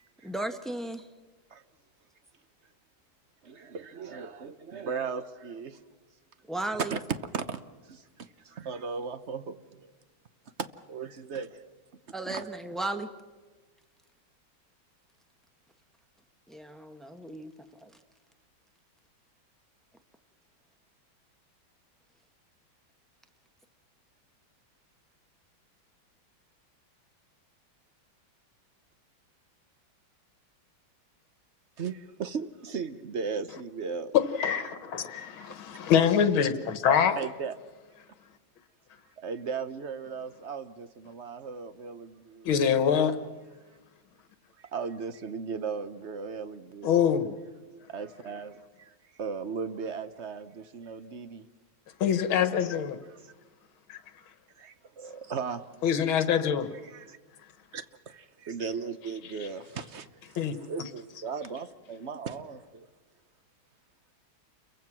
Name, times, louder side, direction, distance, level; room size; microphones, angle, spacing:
voice 1, 0.2-1.0 6.5-7.0 12.1-13.1 16.5-17.5 17.8-17.9, right 2 dB, ahead, 0.7 m, -35 dB
voice 2, 3.4-5.8 6.8-7.6 7.9-9.9 10.6-11.8 12.3-12.4 31.8-34.1 35.2-35.3 37.2-37.5 39.2-42.5 44.6-47.0 47.9-51.4 54.6-55.6 56.9-57.2 57.7-60.4 60.7-62.9, right 5 dB, 50° right, 0.8 m, -37 dB
voice 3, 34.1-37.2 42.4-43.2 46.8-47.4 52.0-53.0 53.9-54.2 55.8-56.8 57.4-57.5 59.2-59.5 60.4-60.6, left 8 dB, 80° left, 2.1 m, -25 dB
29.0 x 23.0 x 6.1 m
omnidirectional pair, 2.2 m